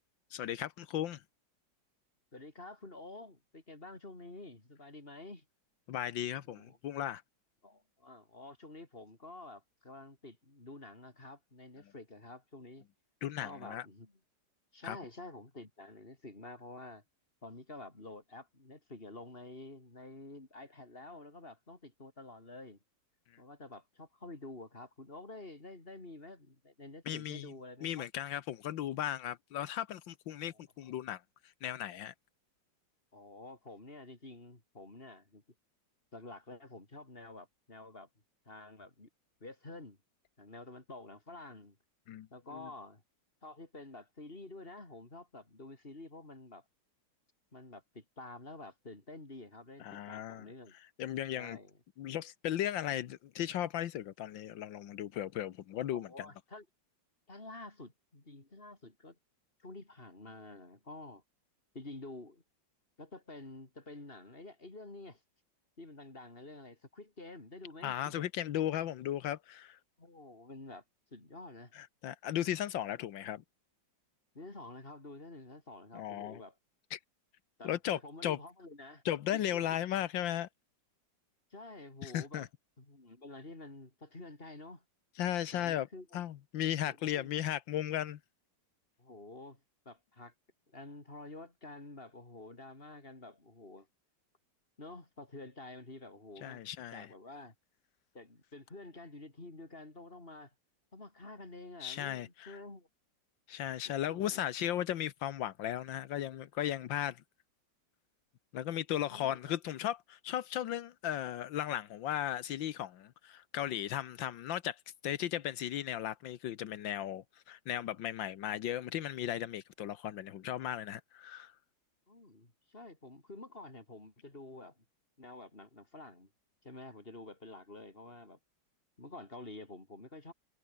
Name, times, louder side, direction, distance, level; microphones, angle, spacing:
voice 1, 0.3-1.2 5.9-7.2 13.2-13.8 14.8-15.0 27.1-27.5 27.8-32.1 42.1-42.7 49.8-50.5 51.0-51.6 52.0-56.1 67.8-69.8 71.7-73.4 75.9-76.4 76.9-77.0 77.6-78.4 79.0-80.5 82.0-82.5 85.2-85.9 86.1-88.2 96.4-97.1 101.8-102.6 103.5-107.2 108.5-121.5, left 11 dB, 85° left, 1.7 m, -36 dB
voice 2, 2.3-5.5 6.4-6.8 7.6-12.8 13.4-14.1 14.7-17.0 17.4-22.8 23.4-28.1 30.5-30.9 33.1-35.4 36.1-38.1 38.5-39.1 39.4-40.0 40.4-41.8 42.3-43.0 43.4-46.6 47.5-50.7 51.3-51.8 55.9-56.7 57.3-59.2 59.6-61.2 61.7-62.4 63.0-65.2 65.8-68.3 70.0-70.8 71.1-71.7 74.3-76.5 77.6-79.0 79.3-79.6 81.5-82.5 82.8-84.8 85.5-86.2 86.9-87.4 89.0-89.6 89.8-90.3 90.7-93.9 94.8-96.6 96.9-97.5 98.1-100.5 100.9-102.9 103.8-104.4 109.1-109.6 122.1-124.8 125.2-126.3 126.6-128.4 129.0-130.3, left 2 dB, 30° left, 4.4 m, -49 dB
omnidirectional pair, 2.0 m